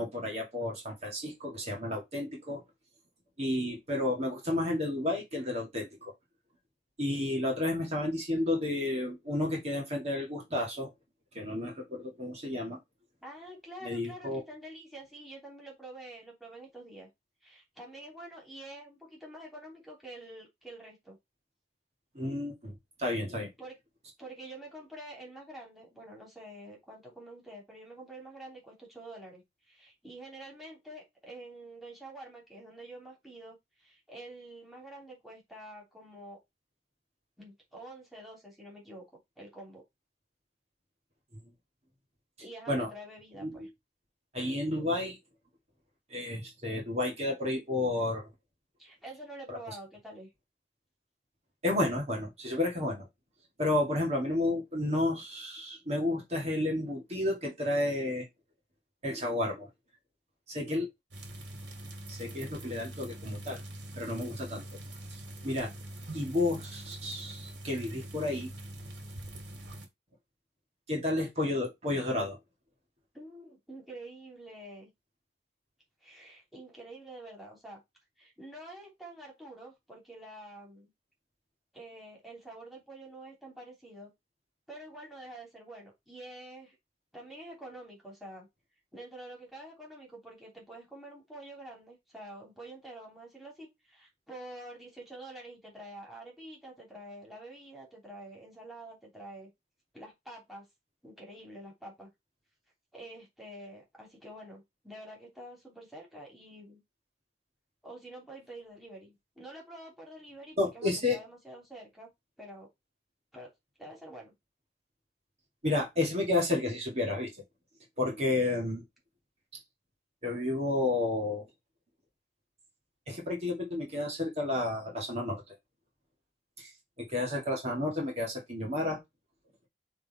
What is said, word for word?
por allá por San Francisco, que se llama El Auténtico, y, pero me gusta más el de Dubái que el del Auténtico. Y la otra vez me estaban diciendo de uno que queda enfrente del Gustazo, que no me recuerdo cómo se llama. Ah, claro, me dijo, claro, que están delicias, sí, yo también lo probé, lo probé en estos días. También es bueno y es un poquito más económico que el, que el resto. Mm, está bien, está bien. Por- porque yo me compré el más grande, bueno, no sé cuánto comen ustedes, pero yo me compré el más grande y cuesta ocho dólares. Y generalmente en Don Shawarma, que es donde yo más pido, el más grande cuesta como once doce si no me equivoco, el combo. Y ajá, te Bueno, trae bebida, pues. ahí en Dubái, este, Dubái queda por ahí por, Eso no lo he por aquí. probado, ¿qué tal es? Es bueno, es bueno, si supieras que es bueno. Pero, por ejemplo, a mí no me, gu- no s- me gusta es el embutido que trae el shawarma. Sé que, el- sé que es lo que le da el toque como tal, pero no me gusta tanto. Mira, y vos que vivís por ahí, ¿qué tal es pollo, do- pollo dorado? Mm, increíble, increíble de verdad. O sea, no es tan Arturo, porque la, eh, el sabor del pollo no es tan parecido, pero igual no deja de ser bueno. Y es, también es económico, o sea, dentro de lo que cabe es económico porque te puedes comer un pollo grande, o sea, un pollo entero, vamos a decirlo así, por dieciocho dólares y te trae arepitas, te trae la bebida, te trae ensalada, te trae las papas, increíble las papas. Este, así que bueno, de verdad que está súper cerca y, o si no podéis pedir delivery. No lo he probado por delivery No, porque ajá, me queda ese, demasiado cerca, pero, pero debe ser bueno. mira, ese me queda cerca si supieras, ¿viste? Porque mm, yo vivo, es que prácticamente me queda cerca la, la zona norte. Me queda cerca la zona norte, me queda cerca Quindío Mara.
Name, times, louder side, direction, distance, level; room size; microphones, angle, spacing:
voice 1, 0.0-2.6 3.4-6.1 7.0-10.9 11.3-12.8 13.8-14.4 22.1-23.5 42.7-42.9 43.4-43.7 44.3-45.2 46.1-48.3 49.5-49.6 51.6-53.1 53.6-58.3 59.0-59.7 60.5-60.9 62.1-63.6 64.0-64.6 65.1-65.7 66.1-68.5 70.9-72.4 110.6-111.2 115.6-117.4 118.0-118.8 120.2-121.4 123.1-125.5 126.6-126.7 127.1-129.0, left 2 dB, 40° right, 2.3 m, -31 dB
voice 2, 13.2-17.1 17.4-21.2 23.6-23.8 24.2-36.4 37.4-39.0 39.4-39.8 42.4-43.7 48.8-50.3 73.1-74.9 76.0-77.8 78.2-80.9 81.7-84.1 84.7-86.7 87.1-88.5 88.9-99.5 99.9-100.7 101.0-102.1 102.9-106.8 107.8-112.1 112.4-112.7 113.3-113.5 113.8-114.3, right 1 dB, ahead, 3.1 m, -47 dB
sound 1, 61.1-69.9, right 1 dB, 75° right, 2.2 m, -44 dB
6.6 x 3.8 x 4.3 m
head